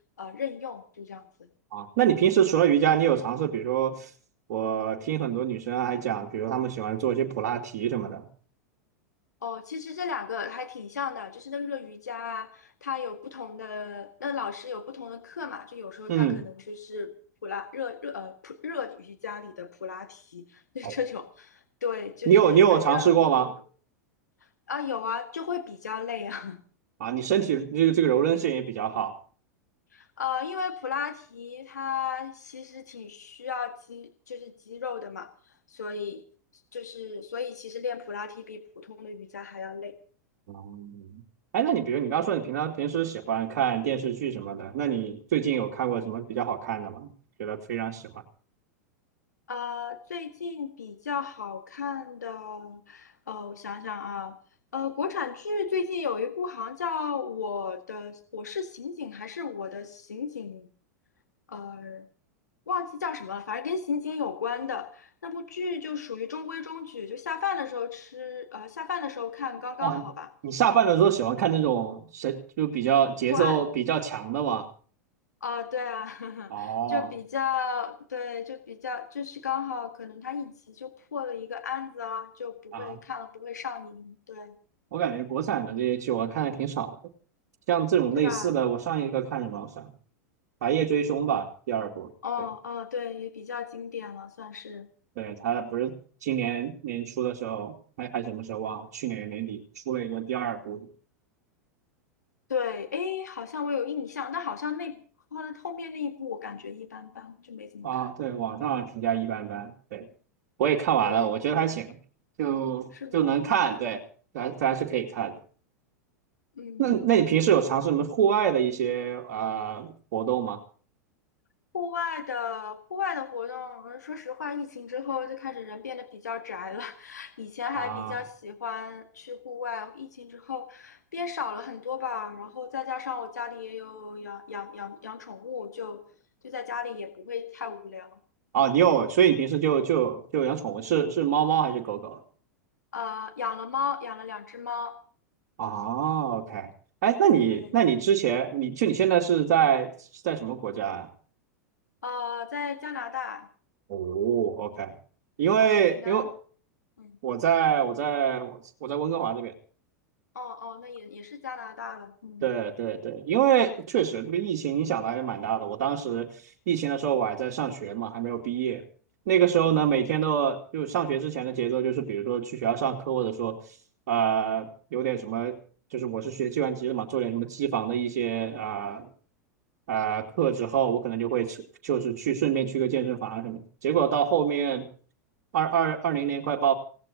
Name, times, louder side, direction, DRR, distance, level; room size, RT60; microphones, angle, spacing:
voice 1, 0.2-1.3 9.4-17.1 17.4-23.5 24.7-26.6 29.9-36.2 36.7-39.9 49.5-54.4 54.7-60.7 61.5-62.1 62.7-70.3 73.3-73.6 75.4-84.6 88.1-88.6 92.2-94.9 102.5-105.0 105.3-108.1 111.0-111.3 112.9-113.3 116.6-117.0 121.7-136.0 136.4-138.2 142.9-145.0 147.4-147.7 152.0-153.5 155.6-156.3 157.0-157.2 160.4-162.5 169.7-169.8, left 6 dB, 75° left, 6 dB, 2.0 m, -34 dB
voice 2, 1.7-4.1 4.5-8.3 16.1-16.4 20.8-20.9 22.3-23.5 27.0-29.1 40.5-41.2 41.5-47.1 47.4-48.0 69.8-70.0 70.4-74.7 76.5-77.1 82.7-82.9 84.9-87.0 87.7-89.9 90.6-92.1 95.2-95.9 96.2-100.9 107.8-110.1 110.6-111.9 112.4-114.0 114.3-115.4 116.8-120.6 127.7-128.1 138.5-142.2 145.6-146.7 147.0-149.9 150.2-151.1 153.9-154.9 155.4-156.3 157.2-159.5 162.4-166.3 166.7-168.8 169.3-173.6 174.1-175.6 175.9-179.1 179.9-181.6 181.8-184.9 185.5-186.7, right 9 dB, 55° right, -2 dB, 2.6 m, -26 dB
27.5 x 18.0 x 2.9 m, 0.42 s
figure-of-eight pair, 95°, 9 cm